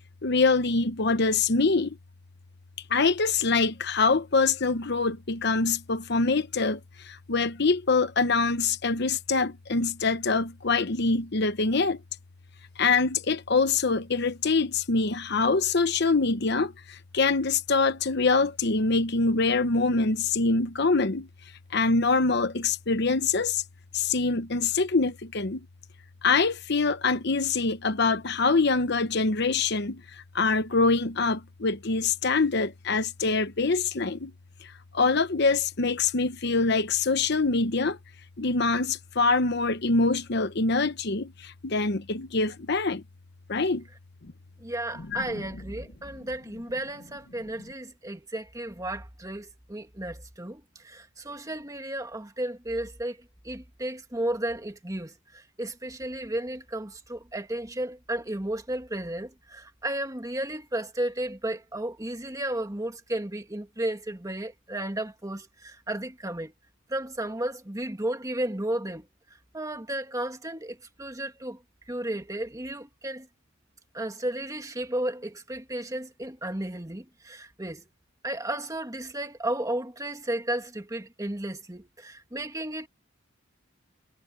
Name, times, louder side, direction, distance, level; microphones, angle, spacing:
voice 1, 0.2-2.0 2.9-6.8 7.1-12.0 12.8-21.3 21.7-23.6 23.9-25.6 26.2-30.0 30.3-34.3 34.9-38.0 38.4-43.0 43.5-43.8 45.1-45.2, left 4 dB, 60° left, 1.0 m, -24 dB
voice 2, 44.6-66.5 66.9-69.1 69.5-71.6 71.9-73.3 73.9-77.9 78.2-82.9, right 1 dB, 15° right, 1.9 m, -33 dB
head